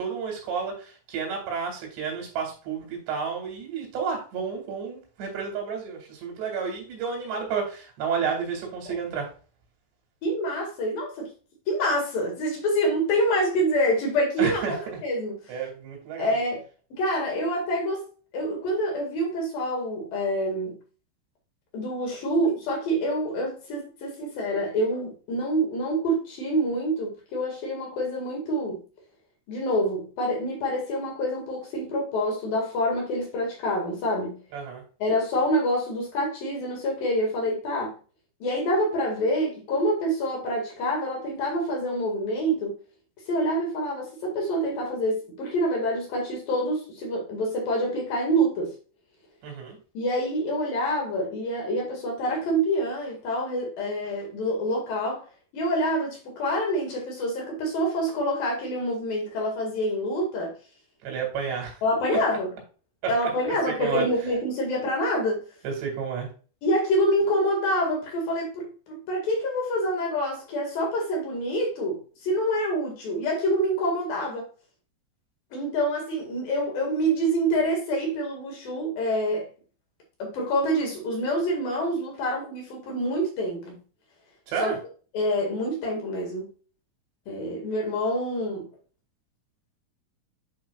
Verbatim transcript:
toda uma escola que é na praça, que é no espaço público e tal, e estão lá, vão, vão representar o Brasil. Eu acho isso muito legal. E me deu uma animada para dar uma olhada e ver se eu consigo entrar. Que massa! Nossa, que, que massa! Tipo assim, eu não tenho mais o que dizer. Tipo, é que massa mesmo. É muito legal. É, cara, eu até gostei. Eu, quando eu vi o pessoal é, do Wushu, só que eu, eu ser, ser sincera, eu não, não curti muito, porque eu achei uma coisa muito... De novo, pare, me parecia uma coisa um pouco sem propósito da forma que eles praticavam, sabe? Uhum. Era só o negócio dos catis e não sei o que. E eu falei, tá. E aí dava pra ver que como a pessoa praticava, ela tentava fazer um movimento que você olhava e falava, se essa pessoa tentar fazer isso... Porque, na verdade, os catis todos se você pode aplicar em lutas. Uhum. E aí eu olhava e a, e a pessoa até era campeã e tal, é, do local... E eu olhava, tipo, claramente a pessoa, se a pessoa fosse colocar aquele movimento que ela fazia em luta... Ela ia apanhar. Ela apanhava. Ela apanhava, porque aquele é. movimento não servia pra nada. Eu sei como é. E aquilo me incomodava, porque eu falei, por, por, pra que que eu vou fazer um negócio que é só pra ser bonito, se não é útil? E aquilo me incomodava. Então, assim, eu, eu me desinteressei pelo Wushu é, por conta disso. Os meus irmãos lutaram com o Gifu por muito tempo. Sério? Só, É, muito tempo mesmo. É, meu irmão...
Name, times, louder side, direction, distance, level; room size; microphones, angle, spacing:
voice 1, 0.0-9.3 14.4-15.0 15.5-16.3 34.5-34.8 49.4-49.8 61.0-61.8 63.7-64.1 65.6-66.3 84.5-84.8, right 6 dB, 90° right, 4.3 m, -31 dB
voice 2, 10.2-11.3 11.7-15.4 16.2-16.6 17.0-18.1 18.3-20.8 21.7-28.8 29.5-34.4 35.0-38.0 38.4-42.7 43.3-48.7 50.0-55.2 55.5-60.5 61.8-62.5 63.1-65.4 66.6-74.5 75.5-79.5 80.2-83.8 84.6-84.8 85.1-86.5 87.3-88.7, equal, 60° left, 3.4 m, -26 dB
9.5 x 4.6 x 2.4 m
omnidirectional pair, 4.8 m